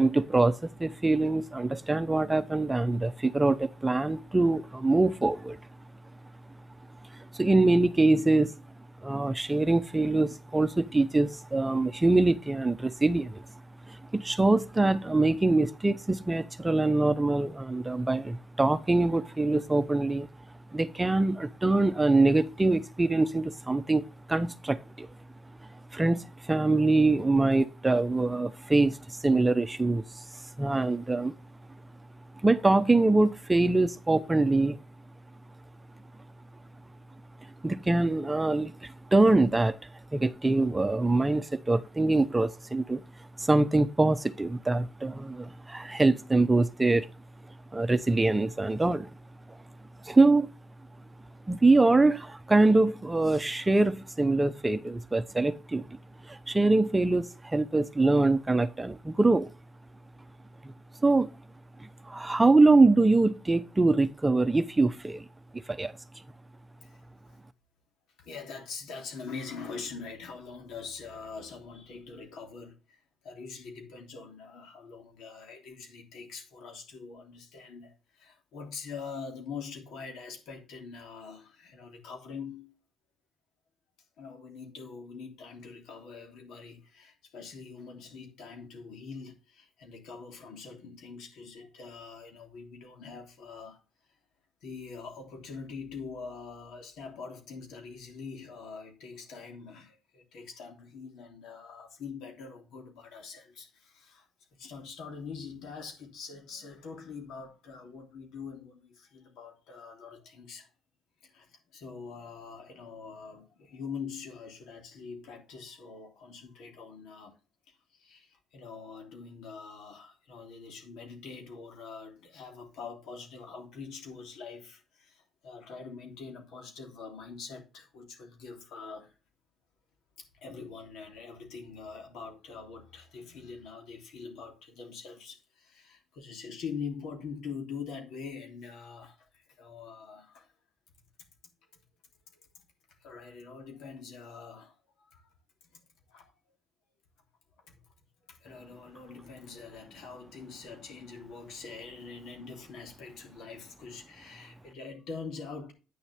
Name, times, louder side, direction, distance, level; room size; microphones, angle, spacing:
voice 1, 0.0-5.6 7.1-8.5 9.0-13.4 13.9-20.3 20.7-25.1 25.9-31.3 32.4-34.8 37.6-43.0 43.4-47.1 47.7-49.1 49.5-49.6 50.0-50.5 51.5-56.0 56.2-59.5 60.6-60.7 61.0-61.3 61.8-65.2 65.5-65.9, right 2 dB, 15° right, 0.8 m, -24 dB
voice 2, 68.2-82.8 84.2-93.8 94.6-110.7 111.2-117.3 117.7-129.1 130.2-140.5 143.0-144.7 145.1-145.3 145.7-145.8 146.1-146.3 147.6-147.8 148.3-155.7, left 5 dB, 85° left, 3.1 m, -44 dB
9.4 x 7.0 x 3.4 m
cardioid pair, 90°, 0 cm